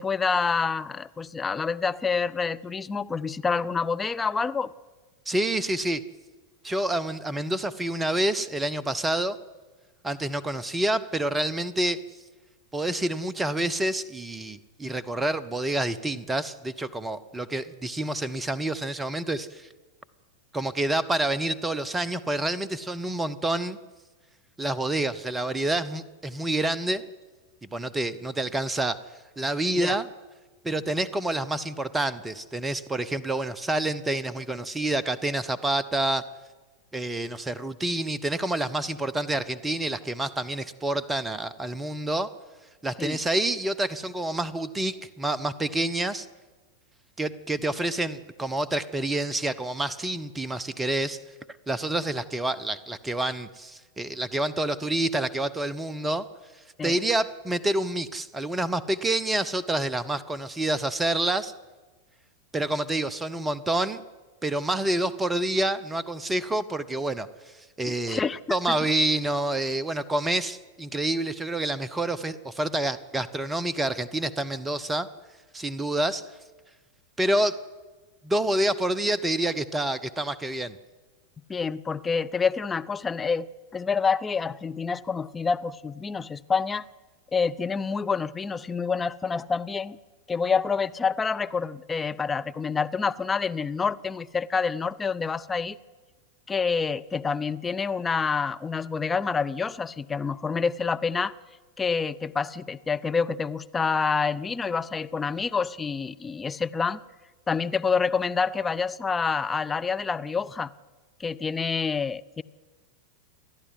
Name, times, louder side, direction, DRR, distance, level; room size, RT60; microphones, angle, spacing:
voice 1, 0.0-4.7 29.7-29.9 43.0-43.2 56.8-56.9 67.9-68.4 68.7-68.8 81.5-86.9 87.3-90.0 90.3-95.8 96.5-101.3 101.8-107.0 107.5-110.7 111.2-112.4, left 5 dB, 15° left, 10 dB, 0.7 m, -27 dB
voice 2, 5.3-6.0 6.6-9.4 10.0-12.0 12.7-19.7 20.5-23.8 24.6-27.0 27.7-29.0 29.4-30.1 30.6-36.2 36.9-42.3 42.8-46.3 47.2-51.2 51.7-56.3 56.8-61.5 62.5-64.0 64.4-68.2 68.5-75.1 75.5-76.2 77.2-77.6 78.2-80.8, right 1 dB, 10° right, 17 dB, 0.9 m, -28 dB
30.0 x 11.5 x 9.3 m, 1.3 s
figure-of-eight pair, 90°, 0 cm